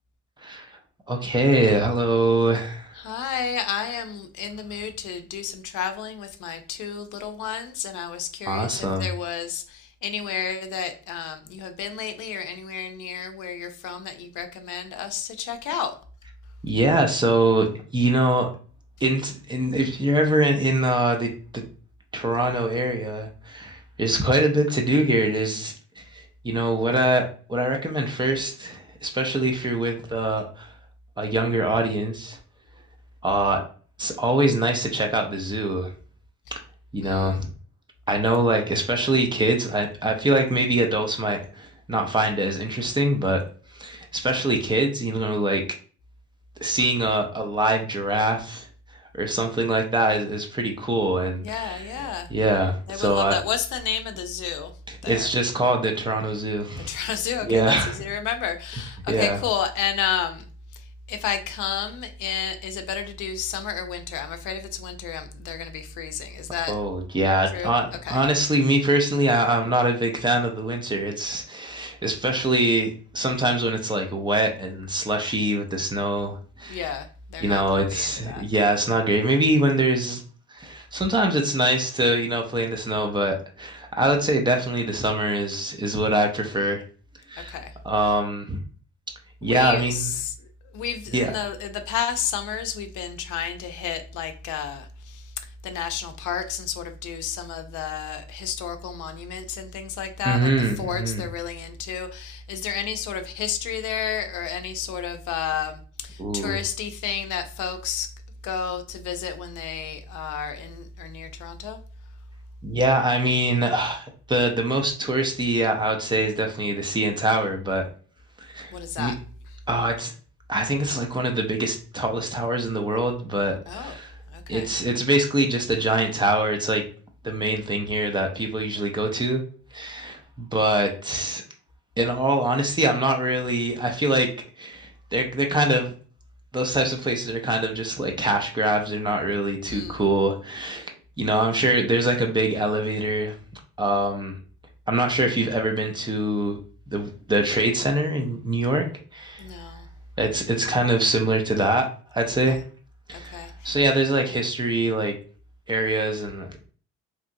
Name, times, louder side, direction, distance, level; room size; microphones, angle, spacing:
voice 1, 0.4-0.8 1.1-3.0 8.5-9.1 16.7-18.5 19.0-21.6 22.1-27.2 27.5-30.7 31.2-32.4 33.2-33.6 34.0-35.9 36.9-37.5 38.1-43.4 43.7-45.6 46.6-48.7 49.2-52.1 52.3-53.4 54.9-57.0 57.4-58.0 59.1-59.4 66.7-76.9 77.4-80.2 80.5-86.8 87.3-87.5 87.8-88.6 89.4-90.1 91.1-91.3 100.2-101.2 106.2-106.6 112.6-117.8 118.5-119.1 119.7-120.1 120.5-124.1 124.5-126.8 127.2-129.4 129.7-131.4 132.0-134.3 134.6-135.9 136.5-140.9 141.2-143.3 143.8-144.3 144.9-146.6 146.9-148.9 149.1-149.4 150.2-151.9 152.1-152.6 153.1-155.2 155.7-156.7, right 1 dB, 15° right, 0.5 m, -23 dB
voice 2, 3.0-16.0 37.0-37.4 51.4-52.3 52.9-54.7 55.0-55.3 56.8-60.5 60.7-66.8 67.5-67.7 68.0-68.3 76.7-78.4 87.4-87.7 89.4-90.3 90.7-95.3 95.6-100.5 100.8-108.1 108.4-111.8 118.7-119.2 123.7-124.0 124.3-124.7 139.7-140.0 149.4-149.9 152.5-152.6 153.1-153.8, left 8 dB, 80° left, 0.5 m, -31 dB
2.9 x 2.4 x 2.5 m
cardioid pair, 90°, 30 cm